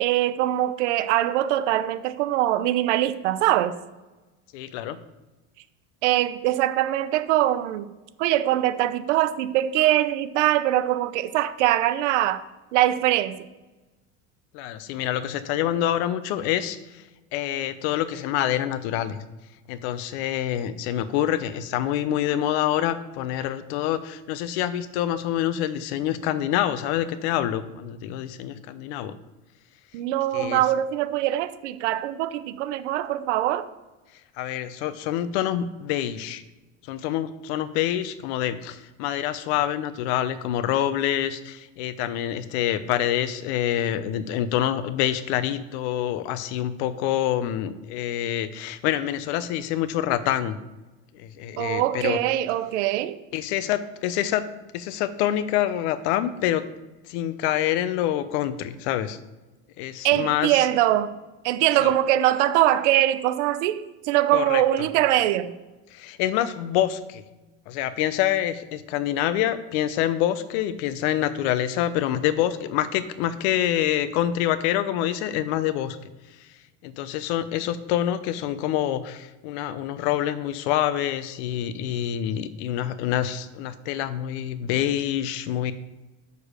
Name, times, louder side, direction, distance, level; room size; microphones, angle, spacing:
voice 1, 0.0-3.8 6.0-7.9 8.2-12.4 12.7-13.4 29.9-33.7 51.6-53.2 60.0-61.1 61.4-65.5, right 13 dB, 85° right, 0.7 m, -22 dB
voice 2, 4.5-5.0 14.5-17.0 17.3-19.2 19.7-29.1 30.3-30.6 34.4-36.4 36.8-50.6 51.1-52.2 53.3-54.4 54.7-56.6 57.1-59.2 59.8-60.7 61.8-61.9 64.3-64.9 65.9-67.2 67.7-76.0 76.4-76.5 76.8-85.7, left 11 dB, 70° left, 0.7 m, -26 dB
6.9 x 6.7 x 5.0 m
supercardioid pair, 140°, 35 cm